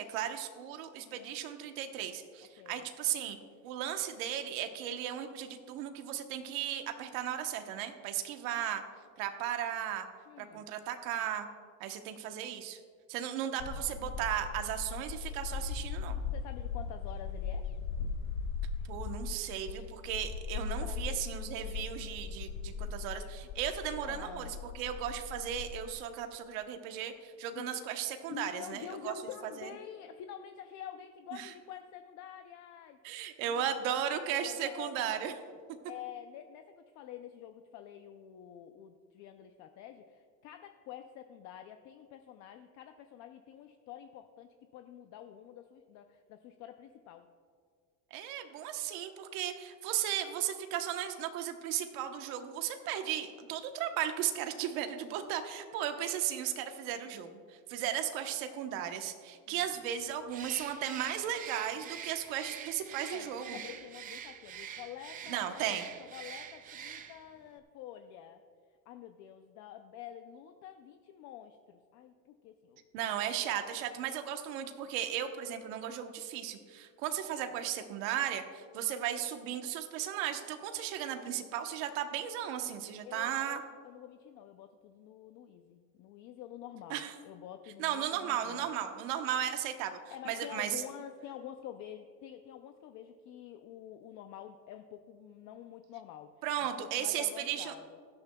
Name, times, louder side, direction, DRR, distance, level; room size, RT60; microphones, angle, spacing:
voice 1, 0.0-3.4 3.6-8.8 9.2-10.1 10.4-11.5 11.8-12.8 13.1-16.2 18.9-29.1 29.6-29.7 31.3-31.5 33.0-35.3 48.1-63.6 65.3-65.8 72.9-83.6 86.9-87.1 87.8-90.0 90.2-90.8 96.4-97.7, right 10 dB, 85° right, 6 dB, 1.1 m, -36 dB
voice 2, 1.0-1.4 2.6-2.9 10.3-10.7 16.3-17.7 20.8-21.6 23.8-24.5 27.5-27.7 28.3-34.0 34.3-34.9 35.5-35.6 35.8-47.3 59.5-59.6 63.1-68.4 68.9-72.8 83.0-88.7 90.1-98.0, left 10 dB, 45° left, 7 dB, 0.5 m, -48 dB
sound 1, 13.6-25.9, left 6 dB, 70° left, 0.8 m, -39 dB
Bird, 60.3-67.4, right 8 dB, 25° right, 0.3 m, -45 dB
16.5 x 12.5 x 2.3 m, 2.1 s
cardioid pair, 170°, 40 cm